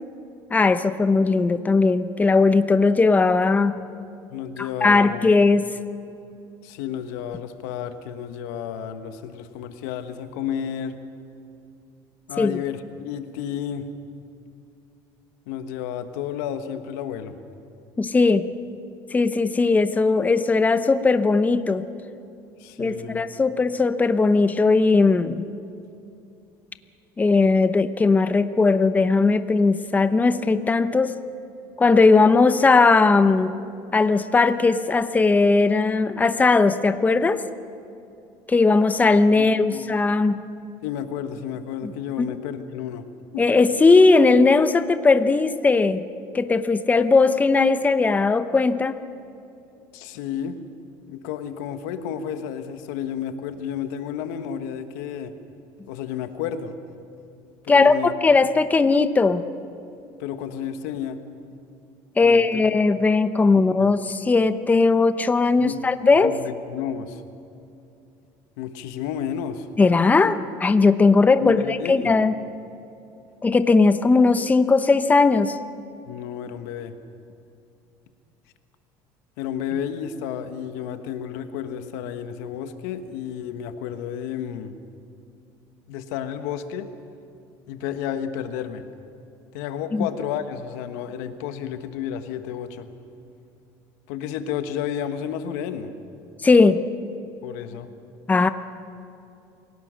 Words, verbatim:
Ah, eso fue muy lindo también, que el abuelito los llevaba Nos a llevaba, parques. sí, nos llevaba a los parques, nos llevaba a los centros comerciales a comer, a Sí, Divertity, nos llevaba a todos lados siempre el abuelo. sí, sí, sí, sí, eso, eso era súper bonito. Eso Sí, era súper, súper bonito y mm, eh, de, ¿qué más recuerdo? Déjame pensar, no es que hay tantos. Cuando íbamos a, mm, a los parques a hacer eh, asados, ¿te acuerdas? Que íbamos al Neusa. sí me acuerdo, sí me acuerdo que yo me perdí en uno. Eh, eh, sí, en el Neusa te perdiste, que te fuiste al bosque y nadie se había dado cuenta. Sí, ¿y co- y cómo fue? ¿Cómo fue esa, esa historia? Yo me acuerdo, yo me tengo en la memoria de que, o sea, yo me acuerdo, pero Claro, me, porque eras pequeñito. pero ¿cuántos años tenía? Como tres, Eh, ven, como unos siete, ocho años tal vez. menos, muchísimo menos. ¿Será? Ay, yo tengo recuerdo de que Bebé. ya, de que tenías como unos cinco o seis años. No, era un bebé. Era un bebé y estaba, y yo me tengo el recuerdo de estar ahí en ese bosque y me acuerdo de, mm, de estar en el bosque y, pe- y, a- y perderme. Tenía como cuatro años, o sea, no, era imposible que tuviera siete, ocho. Porque siete, ocho ya vivíamos en Masurén, Sí. por eso. Ah,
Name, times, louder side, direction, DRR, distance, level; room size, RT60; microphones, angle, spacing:
voice 1, 0.5-3.8 4.6-5.7 12.4-12.6 18.0-18.5 19.1-21.9 22.8-25.4 27.2-31.1 31.8-33.5 33.9-37.4 38.5-40.4 41.8-41.9 42.2-42.3 43.4-46.0 46.3-49.0 57.7-59.4 62.2-66.3 69.8-72.3 73.4-75.6 89.9-90.1 96.4-96.8 98.3-98.5, left 3 dB, 15° left, 11 dB, 0.8 m, -18 dB
voice 2, 4.3-5.3 6.6-11.0 12.3-13.9 15.5-17.4 22.6-23.2 39.4-39.9 40.8-43.1 43.3-43.5 49.9-50.6 51.1-55.3 55.9-56.7 57.6-58.1 60.2-61.2 62.2-62.6 63.6-63.9 65.6-67.2 68.6-69.7 71.4-72.1 76.0-77.0 79.4-84.8 85.9-86.9 87.7-88.9 89.5-92.9 94.1-96.0 97.4-97.9, left 9 dB, 90° left, 9 dB, 1.4 m, -31 dB
27.5 x 17.5 x 6.4 m, 2.7 s
cardioid pair, 115°, 10 cm